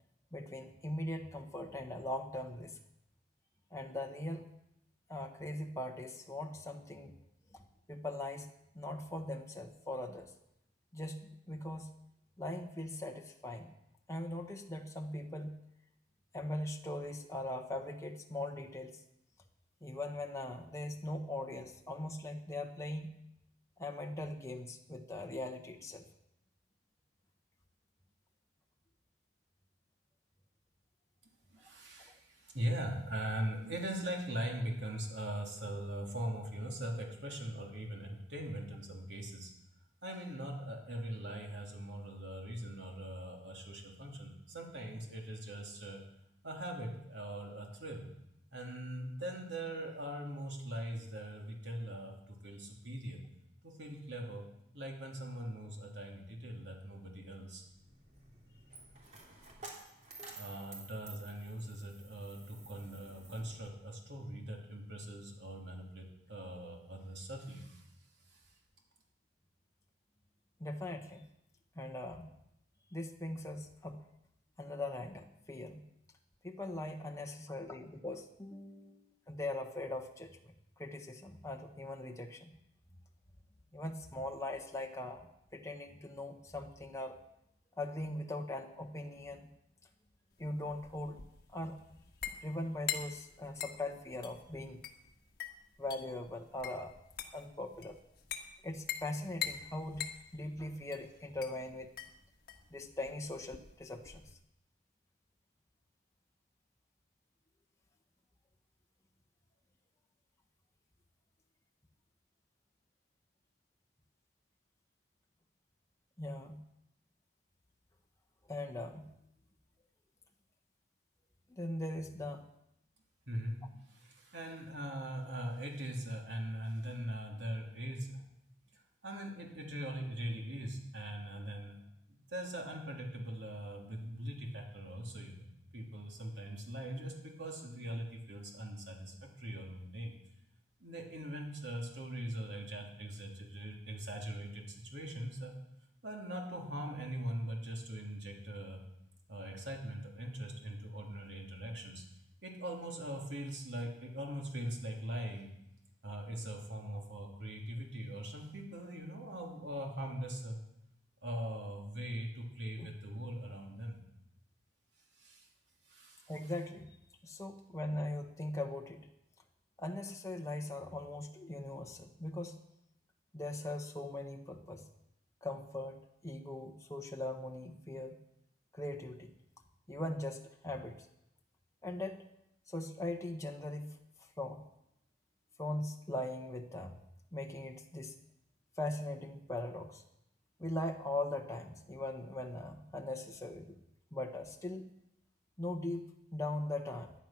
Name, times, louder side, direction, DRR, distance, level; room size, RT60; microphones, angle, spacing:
voice 1, 0.3-2.8 3.7-4.5 5.1-7.2 7.5-7.6 7.9-8.5 8.7-10.3 10.9-11.9 12.4-13.7 14.1-15.6 16.3-19.0 19.8-23.2 23.8-26.0 32.0-32.1 70.6-71.3 71.7-72.3 72.9-74.0 74.6-75.8 76.4-82.6 83.7-87.2 87.8-89.5 90.4-91.2 91.5-91.8 92.4-94.8 95.8-97.0 97.3-98.0 98.6-101.9 102.7-104.3 116.2-116.6 118.5-119.1 121.5-122.5 162.8-162.9 166.3-167.0 167.2-169.1 169.8-172.5 173.3-174.8 175.4-178.2 178.7-179.3 179.9-181.1 181.8-182.2 182.7-184.6 185.6-187.0 187.3-188.1 188.8-190.0 190.6-193.8 194.1-194.9 195.6-197.2, left 1 dB, 15° left, 3 dB, 1.3 m, -40 dB
voice 2, 31.5-39.5 40.0-46.0 46.4-48.0 48.5-53.2 53.6-54.4 54.7-57.6 60.4-67.8 68.3-68.4 123.3-128.2 128.7-131.7 132.1-135.5 135.7-140.1 140.8-145.5 146.0-148.8 149.3-152.0 152.4-155.5 156.0-160.6 161.2-164.0 165.2-165.5 165.9-166.5, right 1 dB, 75° right, 0 dB, 3.3 m, -41 dB
Coin (dropping), 57.6-63.7, right 3 dB, 40° right, 3.2 m, -53 dB
sound 1, 90.4-104.3, left 9 dB, 55° left, 1.4 m, -44 dB
17.5 x 11.0 x 6.0 m, 0.81 s
head